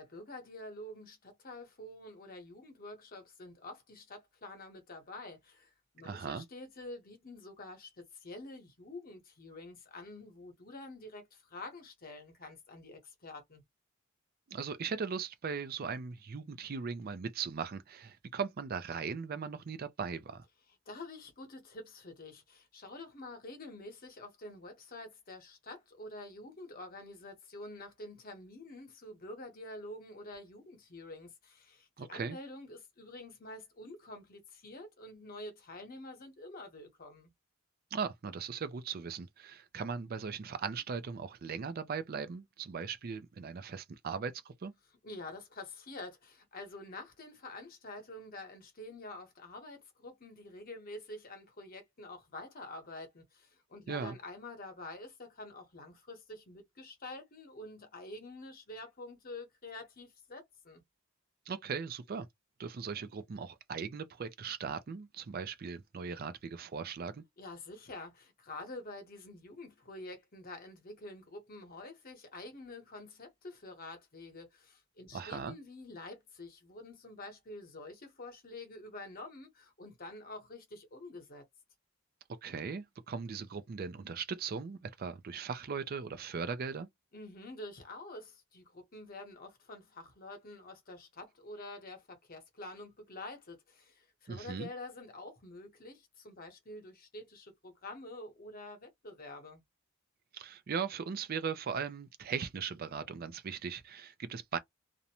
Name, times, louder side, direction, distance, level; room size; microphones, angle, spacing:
voice 1, 0.0-13.6 20.9-37.3 45.0-60.8 67.4-81.4 87.1-99.6, left 2 dB, 45° left, 0.9 m, -48 dB
voice 2, 6.0-6.4 14.5-20.4 32.0-32.4 37.9-44.7 53.9-54.2 61.5-62.3 62.6-67.2 75.1-75.6 82.4-86.9 94.3-94.7 100.3-104.6, right 6 dB, 45° right, 0.4 m, -38 dB
2.5 x 2.1 x 2.8 m
head